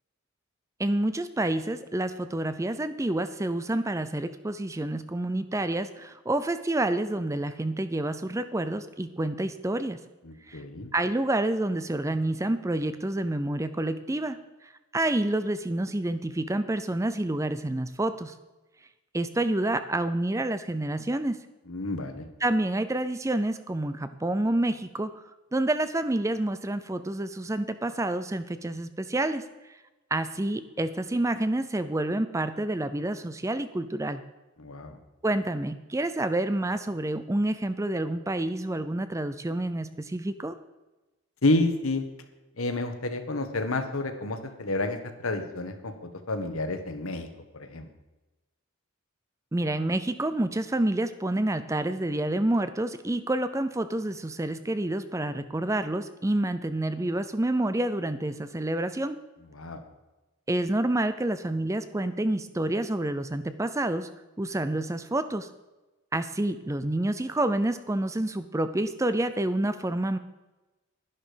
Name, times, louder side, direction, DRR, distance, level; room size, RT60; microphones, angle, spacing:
voice 1, 0.8-10.0 10.5-10.6 10.9-18.3 19.1-21.4 22.4-25.2 25.5-29.4 30.1-34.2 35.2-40.6 49.5-59.2 60.5-64.1 64.4-65.5 66.1-70.2, right 1 dB, 15° right, 12 dB, 0.4 m, -28 dB
voice 2, 10.2-10.9 21.7-22.3 34.6-35.0 41.4-42.0 42.6-47.3 47.5-47.9 59.5-59.8, left 2 dB, 75° left, 7 dB, 1.5 m, -29 dB
11.0 x 11.0 x 5.1 m, 1.1 s
head